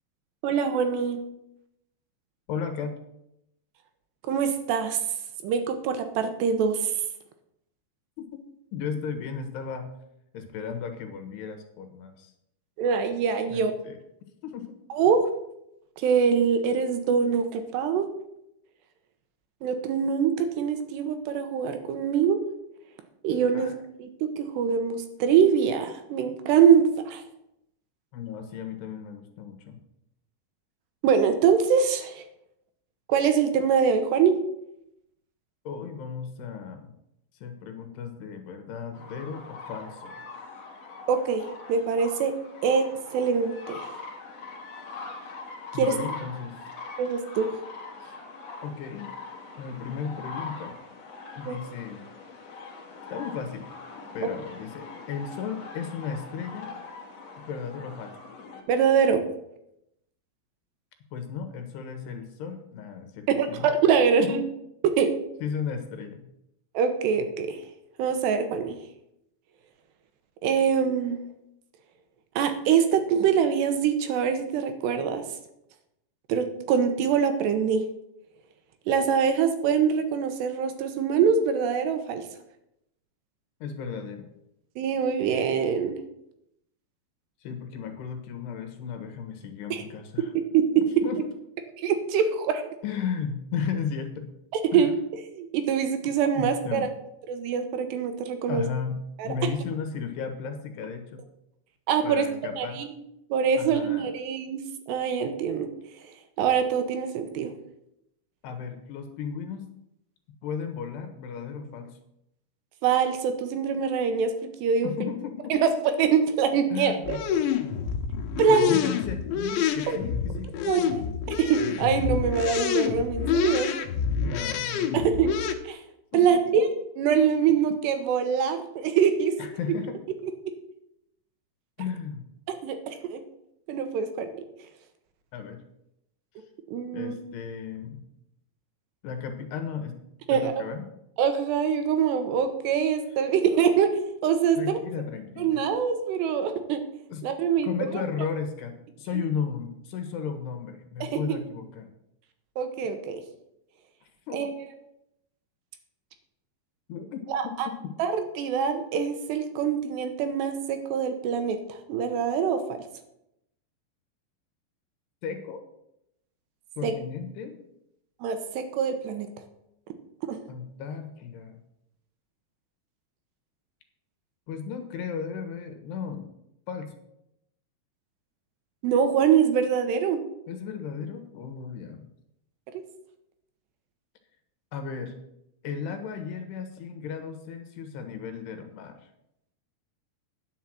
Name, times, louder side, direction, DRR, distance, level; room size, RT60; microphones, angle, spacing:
voice 1, 0.4-1.2 4.2-5.0 5.4-7.0 12.8-13.7 14.9-15.3 16.0-18.1 19.6-22.4 23.2-27.2 31.0-32.2 33.1-34.4 41.1-42.3 42.6-43.9 45.7-45.9 47.0-47.5 51.5-51.6 58.7-59.2 63.3-64.4 65.0-65.1 66.7-67.6 68.0-68.8 70.4-71.2 72.4-75.2 76.3-77.8 78.9-82.2 84.8-85.9 89.7-89.8 90.5-90.8 91.8-92.6 94.5-94.9 95.3-96.9 97.3-98.7 99.2-99.3 101.9-102.3 102.5-102.9 103.3-104.6 104.9-105.7 106.4-107.5 112.8-114.3 114.6-114.9 115.5-115.7 116.0-117.2 118.4-118.7 119.9-120.0 120.7-121.0 121.4-123.7 124.9-125.3 125.6-125.8 126.1-126.7 127.0-129.3 132.5-133.2 133.7-134.3 136.7-137.2 140.3-140.6 141.2-144.8 145.4-146.8 147.2-147.7 147.9-148.0 151.0-151.4 152.6-153.2 154.3-154.5 157.3-157.7 158.0-162.6 166.8-166.9 168.2-169.3 170.3-170.4 178.8-180.2 182.7-182.8, right 7 dB, 75° right, 8 dB, 3.0 m, -24 dB
voice 2, 2.5-3.0 8.2-8.3 8.7-9.9 10.3-12.3 13.5-14.0 14.4-14.8 23.5-23.8 28.1-29.8 35.6-36.9 37.4-40.2 45.7-46.6 48.6-49.1 49.6-50.7 51.4-52.1 53.1-53.7 54.1-56.7 57.5-58.1 61.1-63.7 64.2-64.4 65.4-66.3 83.6-84.3 87.4-90.3 91.0-91.2 92.8-94.3 94.7-94.9 96.3-96.9 98.5-101.2 102.0-102.8 103.6-104.1 108.4-109.7 110.4-112.0 114.8-115.5 116.7-117.2 118.5-121.0 124.2-125.1 126.1-126.5 129.4-130.0 131.8-132.3 135.3-135.6 136.9-138.0 139.0-140.0 140.3-140.9 144.5-145.6 147.1-147.2 147.6-151.9 154.3-154.5 156.9-157.7 165.2-165.7 166.8-167.6 170.5-171.6 174.5-176.3 176.7-176.9 180.5-182.1 184.7-185.2 185.6-189.1, left 6 dB, 70° left, 7 dB, 3.1 m, -35 dB
sound 1, 38.9-58.6, left 4 dB, 50° left, 2.1 m, -42 dB
squeaky sponge on glass, 117.0-125.5, left 8 dB, 85° left, 3.3 m, -27 dB
10.0 x 6.8 x 7.6 m, 0.80 s
omnidirectional pair, 5.3 m